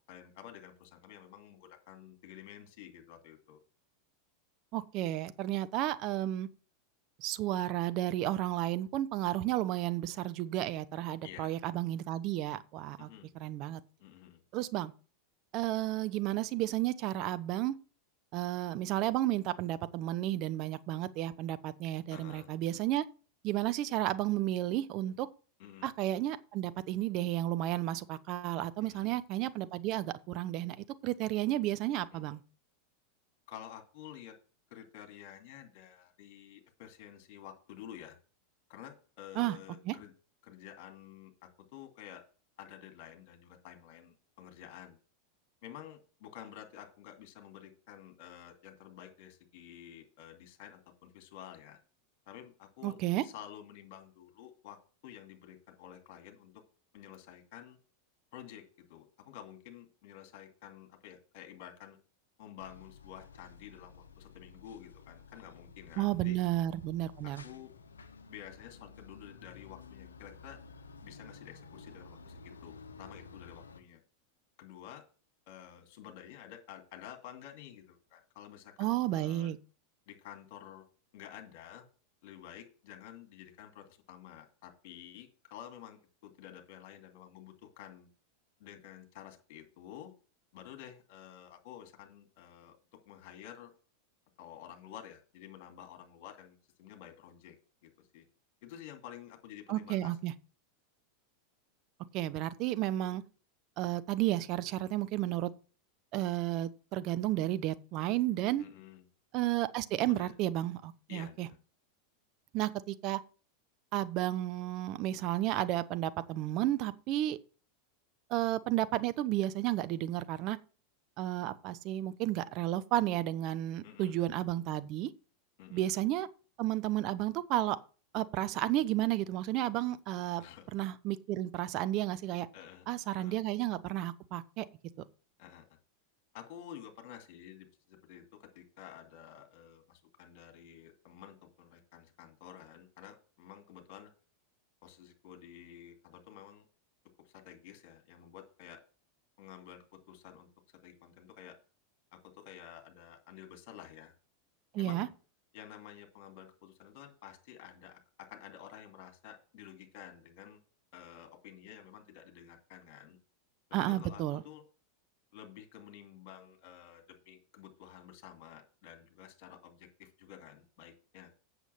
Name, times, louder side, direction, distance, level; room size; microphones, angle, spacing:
voice 1, 0.1-3.6 11.2-11.6 13.0-13.3 14.0-14.4 22.1-22.5 25.6-25.9 28.8-29.1 32.1-32.3 33.5-34.4 34.7-38.2 38.7-40.1 40.4-42.2 42.6-45.0 45.6-51.8 52.3-54.8 55.0-56.6 56.9-57.8 58.3-62.0 62.4-66.4 67.2-67.7 68.3-70.6 71.0-74.0 74.6-75.0 75.5-79.5 80.1-80.9 81.1-81.9 82.2-88.1 88.6-90.1 90.5-92.8 93.1-93.7 94.4-97.6 97.8-98.2 98.6-100.2 108.6-109.0 110.0-110.3 111.1-111.6 123.8-124.2 125.6-125.9 130.4-130.7 132.5-132.9 133.2-133.4 135.4-135.6 136.3-144.1 144.8-146.6 147.2-148.8 149.4-150.5 150.8-151.6 152.1-154.1 154.8-155.1 155.5-160.6 160.9-163.2 163.7-164.6 165.3-171.3, left 11 dB, 60° left, 2.4 m, -51 dB
voice 2, 4.7-6.5 7.2-13.1 13.3-13.8 14.5-14.9 15.5-17.7 18.3-23.0 23.4-25.3 25.8-30.8 31.0-32.4 39.4-39.6 39.8-39.9 52.8-53.2 66.0-67.4 78.8-79.6 99.7-100.3 102.1-103.2 103.8-105.5 106.1-108.6 109.3-111.5 112.5-113.2 113.9-117.4 118.3-120.6 121.2-125.1 125.7-126.3 126.6-127.8 128.1-130.4 130.7-132.5 132.9-134.6 154.7-155.1 163.7-164.4, right 14 dB, 50° right, 0.8 m, -32 dB
sound 1, 62.6-73.8, left 4 dB, 85° left, 0.8 m, -53 dB
8.3 x 7.0 x 5.8 m
hypercardioid pair, 95°, 0 cm